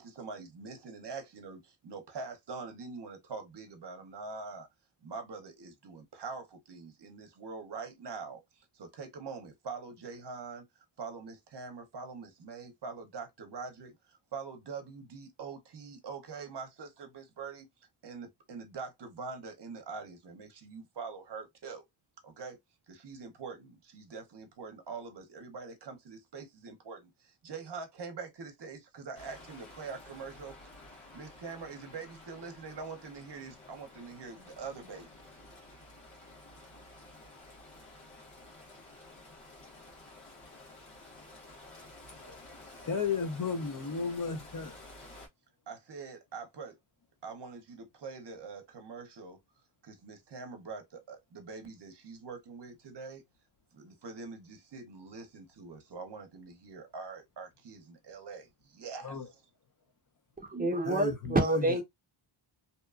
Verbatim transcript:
somebody's missing in action or, you know, passed on, and then you want to talk big about them. Nah, my brother is doing powerful things in this world right now. So take a moment, follow Jahan, follow Miss Tamara, follow Miss May, follow Doctor Roderick, follow W D O T, okay, my sister Miss Birdie, and the, and the Doctor Vonda in the audience, man. Make sure you follow her too, okay? Because she's important. She's definitely important. All of us, everybody that comes to this space is important. Jahan came back to the stage because I asked him to play our commercial. Miss Tamara, is the baby still listening? I want them to hear this. I want them to hear the other baby. I said I put. I wanted you to play the uh, commercial because Miss Tamara brought the uh, the babies that she's working with today for, for them to just sit and listen to us. So I wanted them to hear our our kids in L A. Yes. It worked, bro. They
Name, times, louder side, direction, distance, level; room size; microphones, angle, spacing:
voice 1, 0.0-4.7 5.0-17.7 18.0-21.8 22.2-22.6 22.9-30.6 31.1-35.1 45.7-46.8 47.2-49.4 49.8-53.2 53.7-59.2, right 4 dB, 55° right, 0.7 m, -44 dB
sound 1, 29.1-45.3, left 2 dB, 85° left, 1.0 m, -52 dB
voice 2, 42.8-44.8 59.0-59.3 60.8-61.8, left 5 dB, 40° left, 0.5 m, -34 dB
voice 3, 60.4-61.8, right 2 dB, 20° right, 0.7 m, -28 dB
2.8 x 2.3 x 2.3 m
wide cardioid pair, 95°, 49 cm